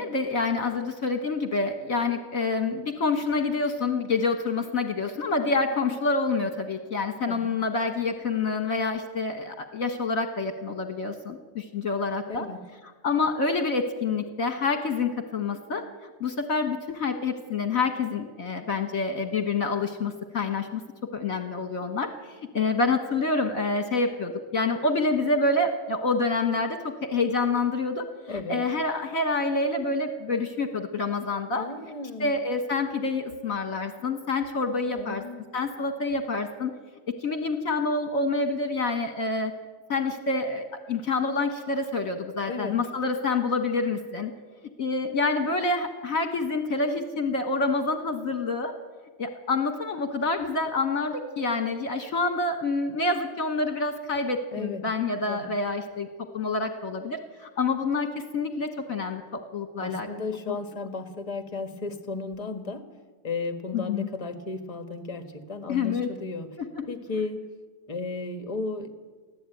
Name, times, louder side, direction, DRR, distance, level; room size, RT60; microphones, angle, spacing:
voice 1, 0.0-12.5 13.0-20.8 21.1-22.1 22.5-31.7 32.2-35.2 35.5-36.7 37.1-39.5 39.9-44.3 44.8-48.7 49.2-56.1 56.3-60.1 60.5-60.6 63.7-64.1 65.7-66.1 66.8-66.9, left 3 dB, 55° left, 7 dB, 1.6 m, -27 dB
voice 2, 12.3-12.6 28.3-28.6 31.5-32.4 34.9-35.5 42.5-42.8 54.5-54.9 55.2-55.5 59.8-62.8 63.2-66.5 66.9-67.4 67.9-68.9, left 3 dB, 20° left, 8 dB, 1.7 m, -34 dB
23.5 x 15.5 x 9.1 m, 1.4 s
omnidirectional pair, 1.9 m